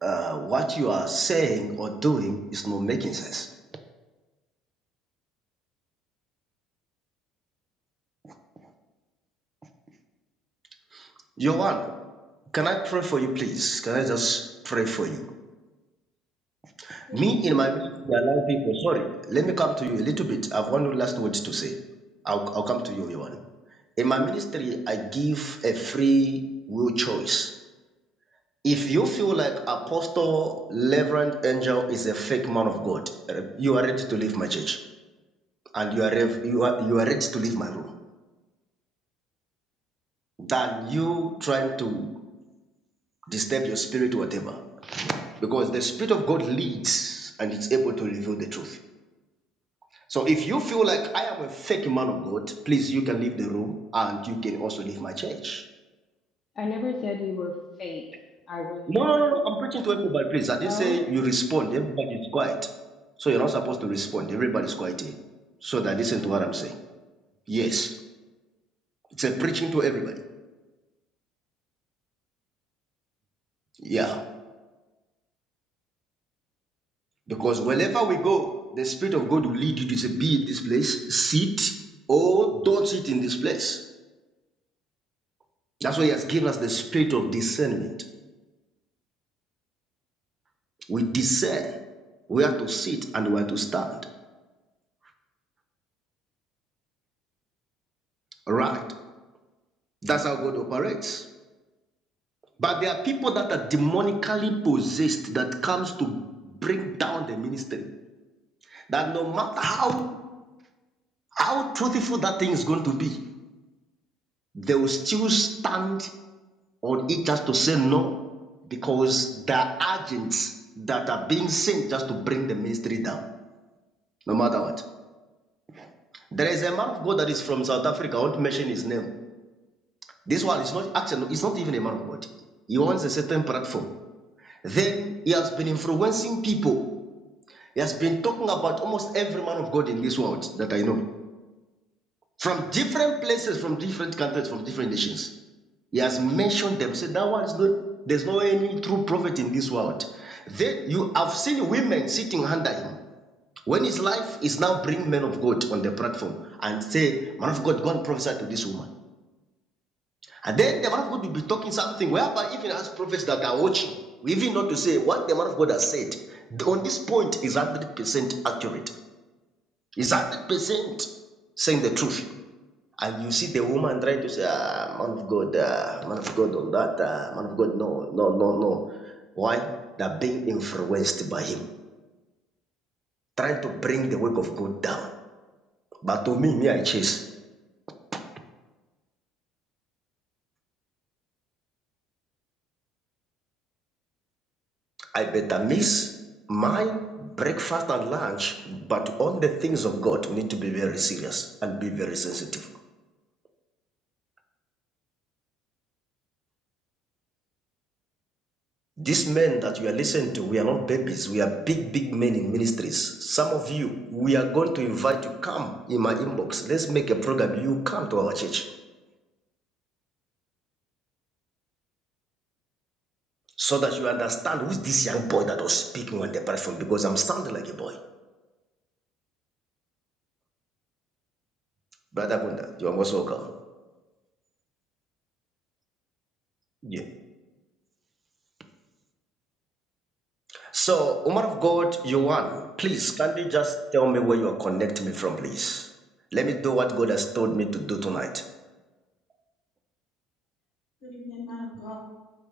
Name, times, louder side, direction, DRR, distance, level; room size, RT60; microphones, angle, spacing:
voice 1, 0.0-3.5 10.9-11.1 11.4-11.9 12.5-15.3 16.8-21.8 22.2-23.4 24.0-27.5 28.6-34.8 35.7-37.9 40.4-42.1 43.3-48.8 50.1-55.6 58.9-62.7 63.2-65.1 65.6-66.7 67.5-67.9 69.2-70.2 73.8-74.2 77.3-81.8 82.1-83.8 85.8-87.9 90.9-91.8 92.3-94.0 98.5-98.8 100.0-101.2 102.6-107.9 108.7-110.2 111.3-113.2 114.5-116.1 116.8-118.2 118.6-123.2 124.3-124.7 125.7-125.9 126.3-129.1 130.3-132.2 132.7-133.9 134.4-136.9 137.5-141.1 142.4-145.3 145.9-147.8 148.1-153.0 153.7-158.9 160.3-164.0 164.2-168.8 170.0-171.1 171.6-172.2 173.0-179.7 180.0-181.6 183.4-185.1 186.0-187.2 188.1-188.2 195.1-196.1 196.5-202.7 209.0-218.7 223.6-228.0 232.1-233.5 236.8-237.0 240.5-242.5 242.8-245.9 246.3-248.4, right 3 dB, 35° right, 7 dB, 0.4 m, -26 dB
voice 2, 17.1-18.1 251.0-252.0, left 1 dB, 70° left, -2 dB, 1.0 m, -40 dB
voice 3, 56.6-58.0 58.5-58.9 60.6-61.2 66.1-66.5, left 4 dB, 40° left, 0 dB, 0.4 m, -32 dB
3.4 x 2.9 x 3.4 m, 1.2 s
hypercardioid pair, 65°, 0 cm